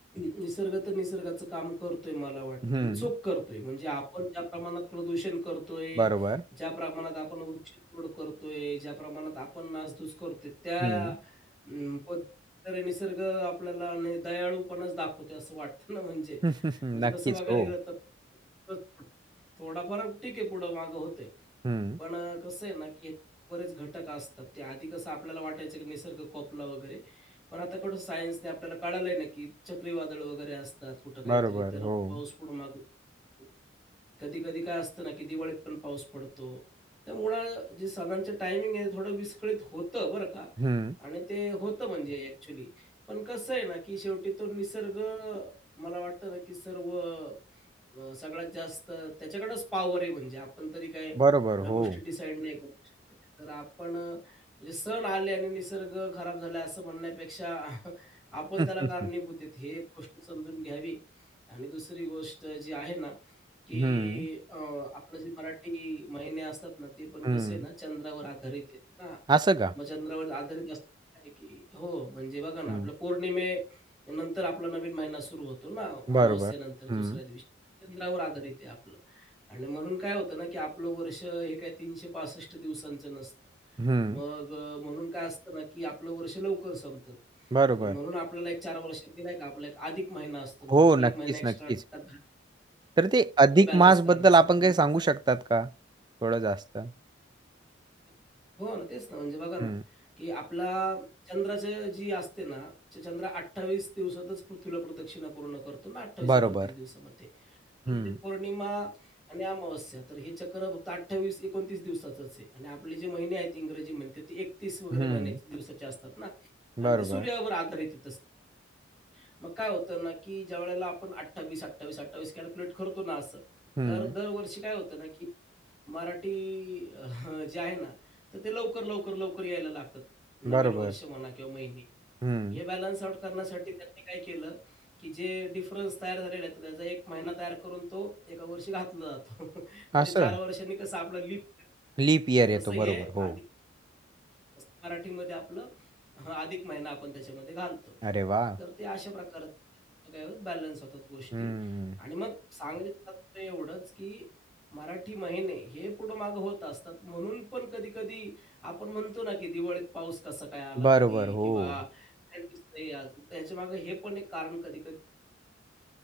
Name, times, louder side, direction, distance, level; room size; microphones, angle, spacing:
voice 1, 0.1-6.1 6.6-7.6 7.9-11.4 11.7-12.2 12.6-16.4 16.9-17.9 18.7-19.1 19.6-21.3 22.0-23.1 23.5-32.8 34.2-36.6 37.1-40.6 41.0-47.4 47.9-51.2 51.6-52.7 53.4-61.0 61.5-63.2 63.7-68.6 69.0-69.2 69.7-70.8 71.1-73.8 74.0-77.4 77.8-83.3 84.1-87.2 87.7-92.2 93.6-94.3 94.6-95.1 98.6-99.7 100.2-107.6 107.9-116.3 116.8-118.2 119.1-123.4 123.8-125.3 125.9-128.0 128.3-129.9 130.4-131.8 132.5-134.6 135.0-141.4 142.5-143.4 144.8-145.7 146.2-148.0 148.6-149.5 150.0-151.7 152.0-152.9 153.3-154.3 154.7-162.4 162.7-165.0, right 1 dB, ahead, 5.2 m, -37 dB
voice 2, 2.6-3.0 6.0-6.4 10.8-11.1 16.4-17.7 21.6-22.0 31.2-32.2 40.6-41.0 51.2-52.0 58.6-58.9 63.7-64.3 67.2-67.7 69.3-69.7 72.6-72.9 76.1-76.5 76.9-77.2 83.8-84.2 87.5-88.0 90.7-91.8 93.0-95.7 96.2-96.9 99.6-99.8 106.2-106.7 107.9-108.2 114.9-115.4 116.8-117.2 123.8-124.1 130.4-130.9 132.2-132.6 139.9-140.3 142.0-143.3 148.0-148.6 151.3-152.0 160.8-161.7, right 3 dB, 25° right, 0.4 m, -25 dB
15.0 x 6.8 x 2.8 m
head